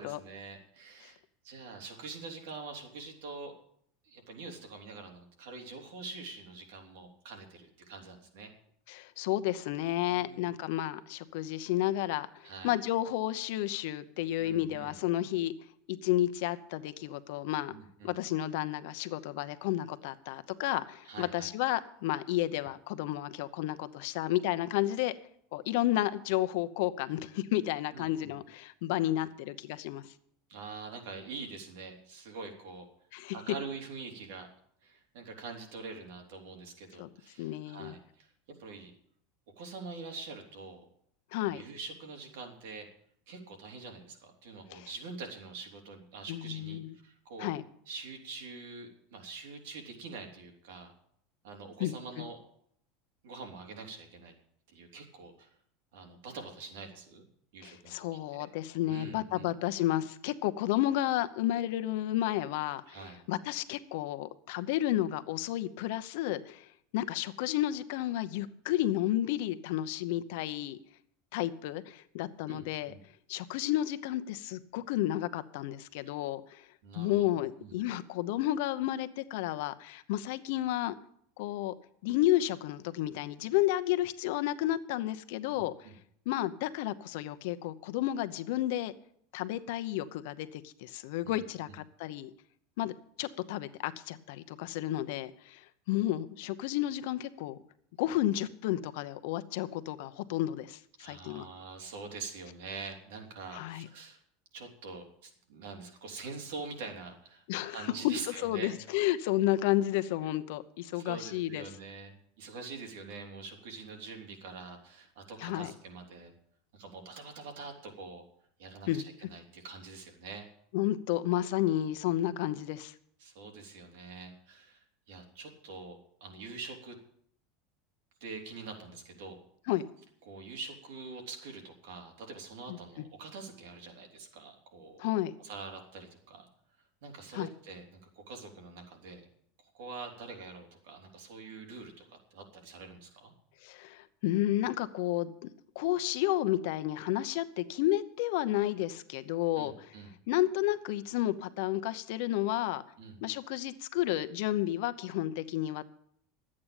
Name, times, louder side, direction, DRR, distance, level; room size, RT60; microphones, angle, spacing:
voice 1, 0.0-3.5 4.0-8.5 10.1-10.4 12.4-12.7 14.4-15.0 17.7-18.1 21.0-21.5 27.9-28.3 30.5-32.8 33.3-34.5 34.8-38.9 39.6-40.9 41.4-42.9 43.3-47.5 47.9-50.9 51.4-52.4 53.2-54.3 54.7-55.5 55.9-57.2 57.5-58.1 58.3-58.5 58.9-59.5 62.9-63.2 72.5-73.0 76.8-77.2 77.6-77.8 85.5-85.9 91.2-91.4 101.0-104.2 104.5-108.7 110.9-116.3 116.7-118.2 118.6-120.5 123.2-126.9 128.2-129.4 130.3-135.0 135.4-136.5 137.0-139.3 139.7-143.3 149.6-150.1 153.0-153.2, right 4 dB, 80° right, 3 dB, 3.3 m, -45 dB
voice 2, 8.9-15.5 15.9-17.7 18.0-25.1 25.5-30.0 33.1-33.4 37.0-37.1 37.4-37.9 41.3-41.6 44.7-44.9 46.3-46.9 47.4-47.6 51.8-52.2 57.6-66.7 66.9-70.8 71.3-72.9 73.3-76.6 76.9-80.9 81.4-81.7 82.0-85.9 86.3-88.9 89.3-92.3 92.8-97.6 98.0-101.5 103.5-103.9 107.5-108.1 108.4-111.6 115.4-115.7 118.9-119.0 120.7-122.9 129.7-129.8 132.7-132.8 135.0-135.3 137.3-137.5 143.6-145.3 145.7-149.7 150.3-152.8 153.2-155.8, left 14 dB, 65° left, 12 dB, 0.8 m, -31 dB
12.5 x 8.7 x 8.9 m, 0.68 s
supercardioid pair, 165°, 0 cm